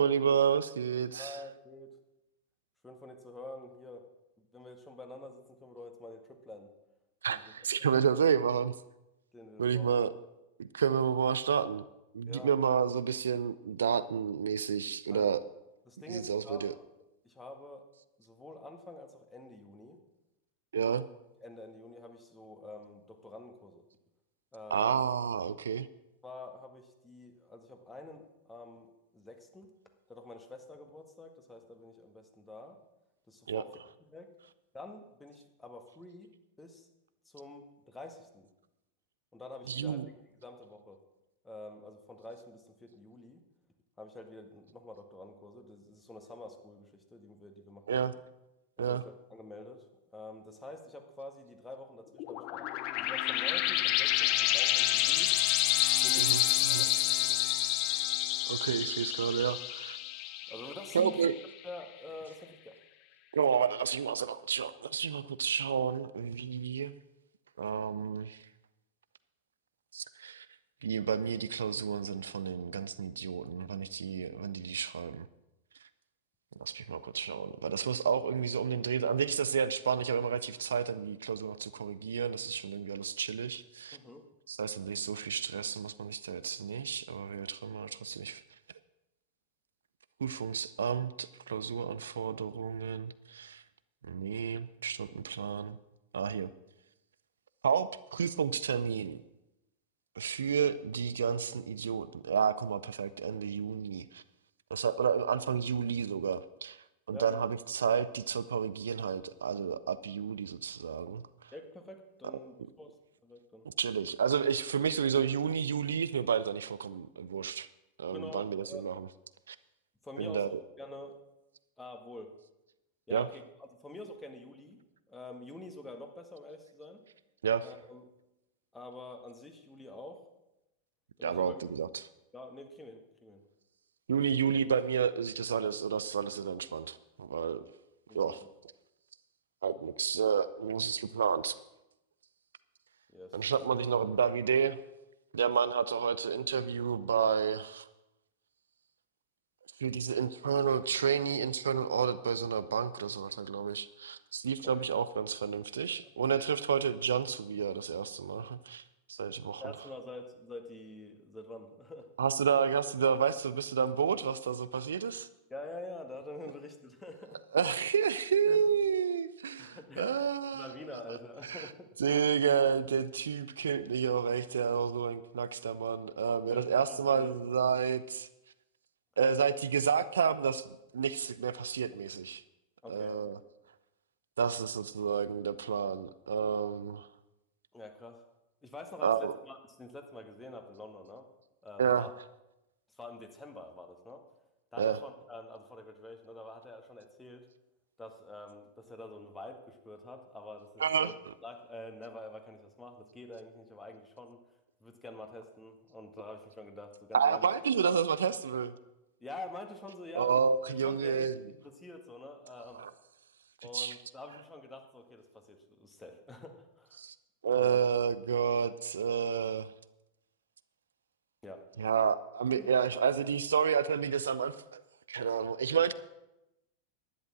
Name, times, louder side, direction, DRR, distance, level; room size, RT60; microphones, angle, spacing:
voice 1, 0.0-1.4 7.2-8.8 9.6-10.1 10.6-11.9 12.1-15.4 16.1-16.7 20.7-21.1 24.7-25.9 33.5-33.6 39.7-40.1 47.9-48.1 48.8-49.0 56.2-56.9 58.5-60.0 60.9-61.3 63.3-67.0 67.6-68.4 69.9-70.5 70.8-75.3 76.6-84.0 84.5-88.4 90.2-93.6 94.0-95.8 96.1-96.5 97.6-99.2 100.2-104.2 104.7-106.8 107.1-111.2 113.7-117.7 118.0-119.1 119.5-119.6 120.2-120.6 123.1-123.3 127.4-127.7 131.2-131.9 134.1-137.6 138.1-138.4 139.6-141.6 143.3-144.8 145.3-147.9 149.8-158.8 159.1-159.7 162.2-165.3 167.5-170.7 171.4-171.7 172.0-178.3 179.2-182.4 182.9-183.4 184.4-187.1 189.0-189.4 191.8-192.1 194.8-195.0 200.8-201.1 207.1-208.7 210.2-211.3 212.8-212.9 213.7-214.0 217.0-217.1 217.4-219.7 221.8-224.8 225.1-225.9, right 7 dB, 70° right, 17 dB, 0.5 m, -30 dB
voice 2, 1.1-1.9 2.8-4.0 4.4-6.7 7.3-7.5 8.0-8.1 9.3-9.9 12.3-12.5 15.1-15.3 15.9-16.9 17.2-17.8 18.2-20.0 21.4-23.8 24.5-25.0 26.2-29.7 30.1-32.8 33.3-33.7 34.0-34.3 34.7-36.3 36.6-36.9 37.3-38.5 39.3-40.0 40.4-41.0 41.4-43.4 44.0-48.2 48.8-49.0 49.3-52.7 53.0-55.3 56.0-56.4 56.7-57.4 60.5-61.2 61.6-62.8 83.9-84.2 107.1-107.5 111.5-112.9 113.2-113.7 118.1-118.9 120.0-121.2 121.8-122.3 123.1-124.8 125.1-127.0 127.6-128.0 128.7-130.2 131.2-131.7 132.3-133.4 138.1-138.3 143.1-143.7 154.6-154.7 159.6-162.1 165.5-167.4 168.5-168.6 169.6-170.3 170.5-171.9 176.5-177.4 182.8-183.3 187.7-188.3 188.6-191.3 191.6-192.1 192.9-194.2 194.7-197.5 198.0-201.1 201.4-204.4 204.8-207.5 209.2-211.3 211.6-212.9 213.6-217.0 217.6-217.8 221.4-221.6 222.6-222.7, left 2 dB, 10° left, 4 dB, 1.8 m, -47 dB
sound 1, 52.2-61.4, left 15 dB, 40° left, 0.5 m, -29 dB
11.0 x 10.5 x 6.2 m, 0.91 s
figure-of-eight pair, 90°, 0 cm